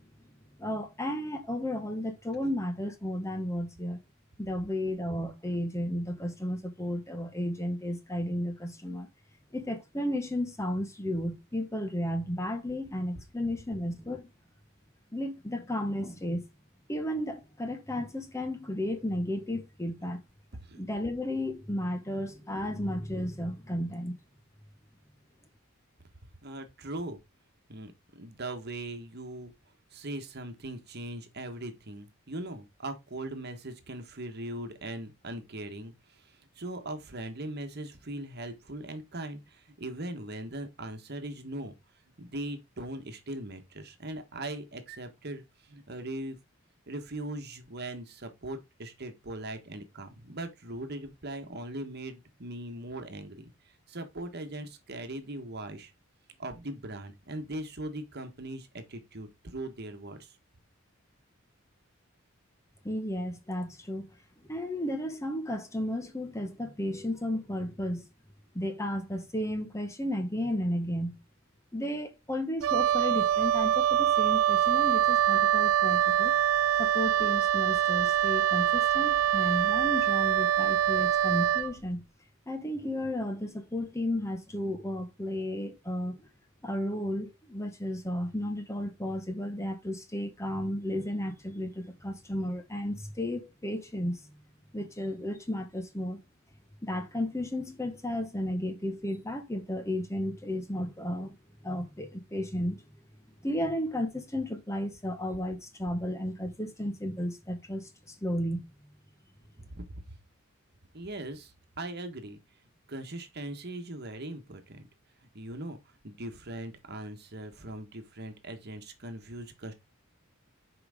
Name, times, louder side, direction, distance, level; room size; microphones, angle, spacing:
voice 1, 0.6-4.0 4.4-9.1 9.5-14.3 15.1-16.4 16.9-20.2 20.7-24.1 62.8-64.1 64.4-68.1 68.5-71.2 71.7-76.3 76.8-82.0 82.5-86.3 86.6-94.2 94.7-96.2 96.8-101.3 101.6-102.8 103.4-108.7, left 1 dB, 15° left, 1.1 m, -33 dB
voice 2, 26.4-27.2 27.7-29.5 29.9-41.7 42.2-46.4 46.9-53.5 53.9-55.9 56.4-60.4 109.6-109.8 110.9-112.4 112.9-114.9 115.2-115.8 116.0-119.7, right 1 dB, 50° right, 1.3 m, -40 dB
Wind instrument woodwind instrument, 72.6-81.7, right 10 dB, 75° right, 0.3 m, -25 dB
5.9 x 5.0 x 4.9 m
head